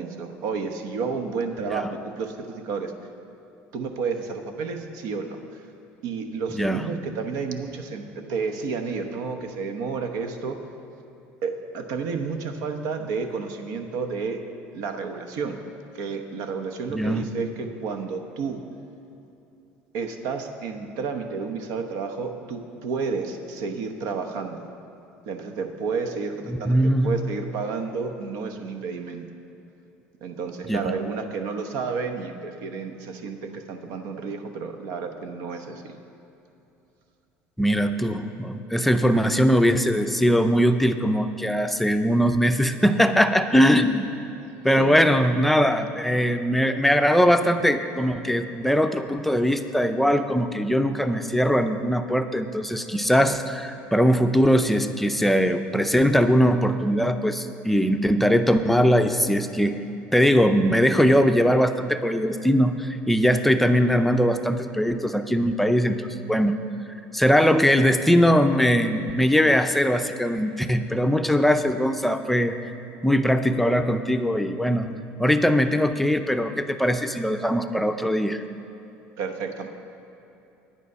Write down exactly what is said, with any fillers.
Oye, si yo hago un buen trabajo y Ya, cumplo ciertos indicadores, ¿tú me puedes hacer los papeles? Sí o no. Y lo segundo es ya, que también hay muchas, em- te decían ellos, ¿no? Que se demora, que esto, eh, también hay mucha falta de conocimiento de la regulación, que la regulación lo que ya, dice es que cuando tú estás en trámite de un visado de trabajo, tú puedes seguir trabajando. La empresa te puede seguir contratando, te puede mm, seguir pagando, no es un impedimento. Entonces, claro, hay ya. algunas que no lo saben y prefieren, se sienten que están tomando un riesgo, pero la verdad es que no es así. Mira tú, ¿no? Esa información me hubiese sido muy útil como que hace unos meses. Pero bueno, nada, eh, me, me agradó bastante como que ver otro punto de vista, igual como que yo nunca me cierro a ninguna puerta, entonces quizás para un futuro, si es que se presenta alguna oportunidad, pues y intentaré tomarla y si es que, te digo, me dejo yo llevar bastante por el destino y ya estoy también armando bastantes proyectos aquí en mi país, entonces bueno, será lo que el destino me, me lleve a hacer básicamente. Pero muchas gracias, Gonza, fue muy práctico hablar contigo y bueno, ahorita me tengo que ir, pero ¿qué te parece si lo dejamos para otro día? Perfecto.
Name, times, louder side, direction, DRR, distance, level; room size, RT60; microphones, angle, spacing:
voice 1, 0.0-2.9 3.7-5.4 6.0-10.6 11.4-14.4 14.7-15.6 15.9-18.6 19.9-24.7 25.3-26.7 27.0-29.3 30.2-36.0 44.8-45.0 79.2-79.7, right 5 dB, 75° right, 6 dB, 1.0 m, -31 dB
voice 2, 16.9-17.2 26.5-27.1 30.7-30.9 37.6-44.1 44.6-59.8 60.1-66.5 67.1-72.6 73.0-74.9 75.2-78.4, equal, 5° left, 8 dB, 0.5 m, -21 dB
9.8 x 9.2 x 5.5 m, 2.9 s
supercardioid pair, 120°, 5 cm